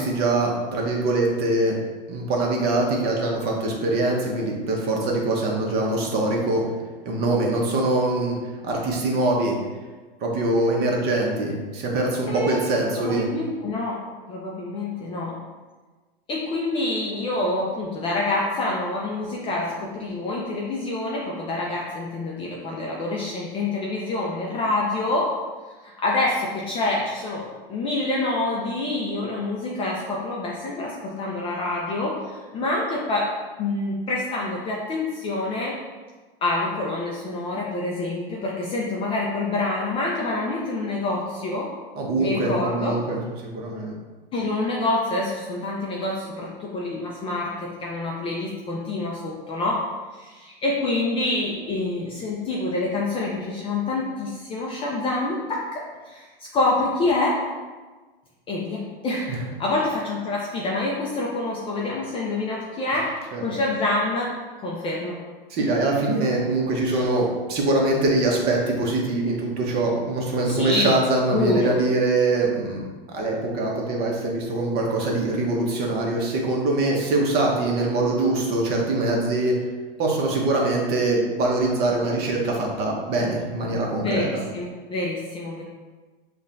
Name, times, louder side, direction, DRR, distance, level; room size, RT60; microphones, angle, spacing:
voice 1, 0.0-1.8 2.1-6.6 7.0-8.4 8.6-9.5 10.2-13.3 42.0-43.2 43.5-44.0 59.3-59.4 63.3-63.5 65.5-79.5 80.0-84.4, right 2 dB, 35° right, -1 dB, 0.8 m, -23 dB
voice 2, 12.3-12.6 12.9-15.4 16.3-25.4 25.8-33.3 33.6-35.8 36.4-41.7 42.2-43.0 44.3-49.8 50.1-57.4 58.5-65.2 65.6-65.7 66.9-67.0 70.4-70.9 71.3-71.7 84.0-85.6, left 2 dB, 20° left, -3 dB, 0.3 m, -27 dB
5.3 x 2.3 x 2.5 m, 1.3 s
hypercardioid pair, 120°, 29 cm